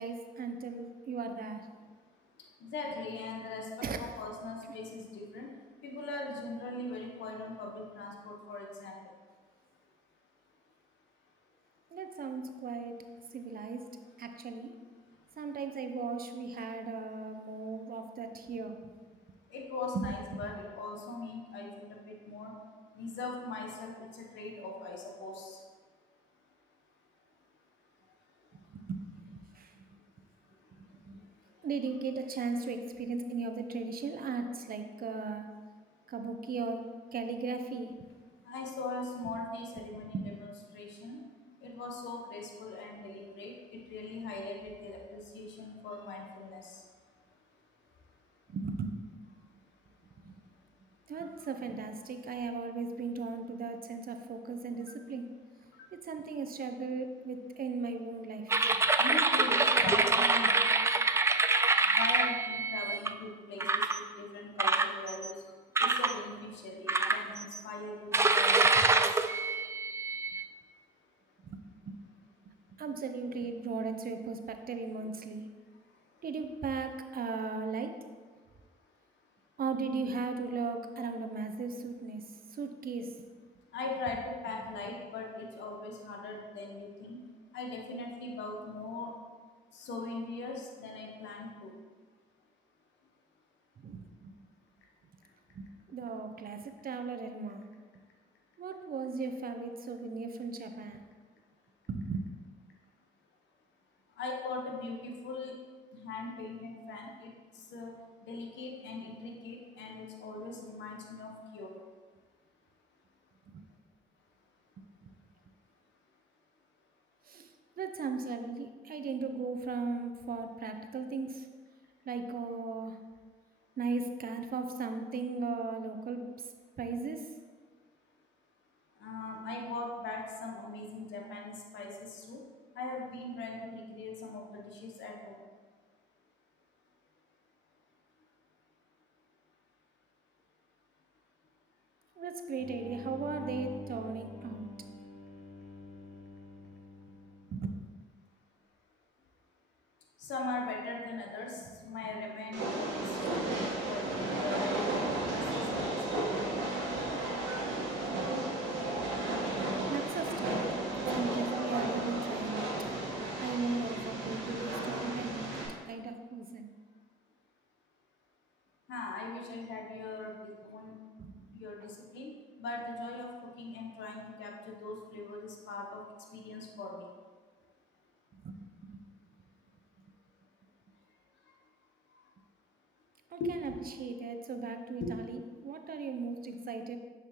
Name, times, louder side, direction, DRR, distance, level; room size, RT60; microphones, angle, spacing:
voice 1, 0.0-1.6 3.8-4.0 11.9-13.0 13.3-13.9 14.2-14.7 15.4-18.9 19.9-20.5 28.7-30.0 30.8-31.2 31.6-35.5 36.1-38.0 39.9-40.3 48.5-49.0 49.2-49.3 50.1-50.4 51.1-55.3 56.0-58.8 59.8-59.9 71.4-72.0 72.8-75.5 76.2-78.0 79.6-82.2 82.5-83.3 93.8-94.3 95.5-97.6 98.6-101.1 101.9-102.3 113.5-113.6 114.8-115.1 117.3-117.5 117.8-121.5 122.0-123.0 123.8-126.5 126.8-127.3 142.2-144.7 147.5-147.9 159.9-160.7 160.9-162.7 163.4-166.7 171.2-171.9 178.3-179.0 183.3-187.0, right 4 dB, 50° right, 7 dB, 0.6 m, -37 dB
voice 2, 2.6-3.7 4.0-5.5 5.8-9.0 19.5-22.5 22.9-25.6 38.4-41.2 41.6-46.8 51.4-51.5 59.0-60.6 61.9-65.4 65.8-69.2 83.7-87.2 87.5-89.1 89.7-91.7 104.2-105.5 106.0-107.9 108.2-111.7 129.0-132.4 132.8-135.4 150.2-156.5 168.9-170.9 171.5-172.3 172.6-176.0 176.3-177.1 183.4-183.9 185.0-185.1, left 3 dB, 75° left, 1 dB, 0.9 m, -40 dB
sound 1, 58.5-63.1 63.6-64.0 64.6-65.3 65.8-66.1 66.9-67.6 68.1-70.4, right 3 dB, 15° right, 0.3 m, -26 dB
sound 2, 142.6-148.0, left 2 dB, 40° left, 1.2 m, -47 dB
Train, 152.5-165.7, right 2 dB, 80° right, 1.4 m, -34 dB
6.6 x 4.9 x 3.0 m, 1.5 s
supercardioid pair, 45°, 19 cm